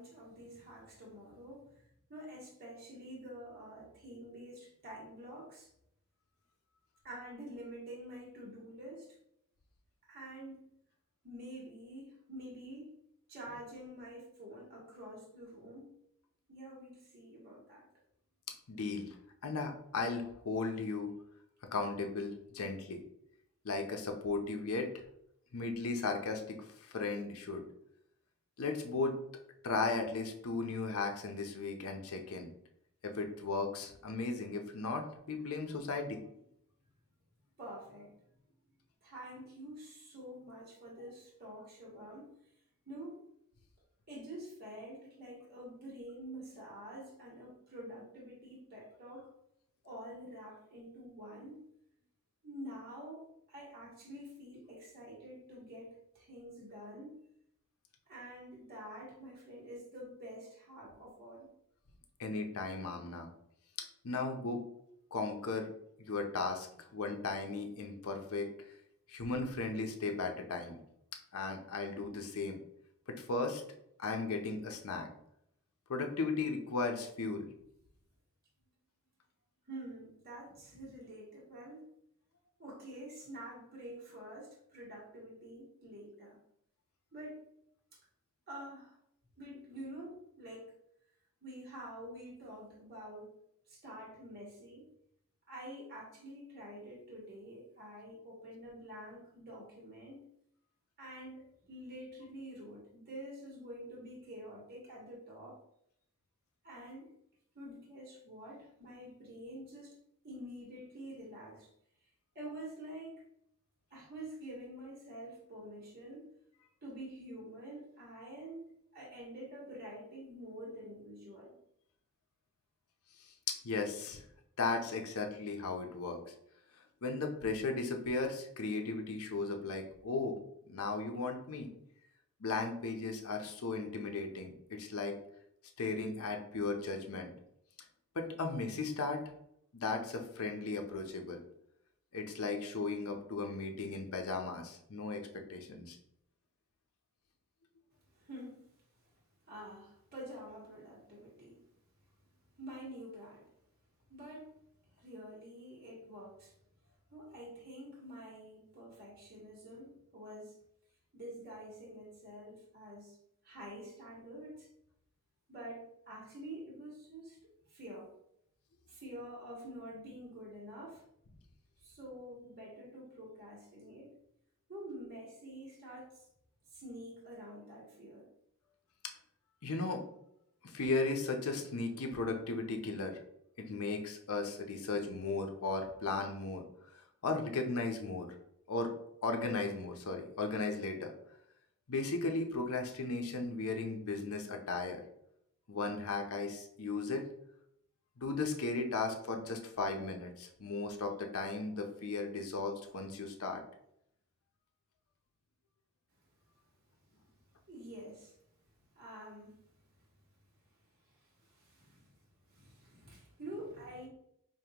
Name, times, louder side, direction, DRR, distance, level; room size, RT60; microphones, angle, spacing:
voice 1, 0.0-5.7 7.0-9.2 10.1-10.8 11.2-13.0 13.3-15.9 16.5-17.9 37.6-38.1 39.0-42.3 42.8-43.2 44.1-49.3 49.8-51.6 52.4-57.2 58.1-61.5 79.7-81.9 82.6-86.4 87.1-87.4 87.9-88.0 88.5-89.0 89.4-90.7 91.4-93.3 93.7-94.9 95.5-100.2 101.0-105.6 106.6-107.2 107.5-110.0 110.2-111.7 112.3-113.2 113.9-116.3 116.8-121.5 148.1-148.7 149.5-151.6 152.6-153.5 154.1-154.5 154.9-156.5 157.1-160.6 161.1-163.2 163.4-164.7 165.5-167.4 167.7-168.1 168.9-171.0 171.8-174.1 174.7-176.3 176.7-178.3 207.7-208.3 208.9-209.7 211.1-212.2 212.5-214.1, right 1 dB, 45° right, -5 dB, 1.5 m, -48 dB
voice 2, 18.7-19.2 19.4-21.1 21.7-23.0 23.6-24.9 25.5-27.6 28.6-29.2 29.6-32.5 33.0-36.2 62.2-63.3 64.0-64.6 65.1-65.7 66.0-66.7 66.9-68.5 69.1-70.8 71.3-72.6 73.2-73.6 74.0-75.1 75.9-77.5 123.5-124.2 124.6-126.3 127.0-130.4 130.7-131.7 132.4-135.1 135.8-137.3 138.1-139.2 139.7-141.4 142.1-145.2 145.5-146.0 179.6-180.0 180.6-183.2 183.6-186.6 187.2-188.3 188.7-188.9 189.2-191.1 191.9-195.0 195.7-197.2 198.2-203.6, left 3 dB, 70° left, 4 dB, 0.7 m, -36 dB
5.0 x 2.6 x 2.9 m, 0.72 s
head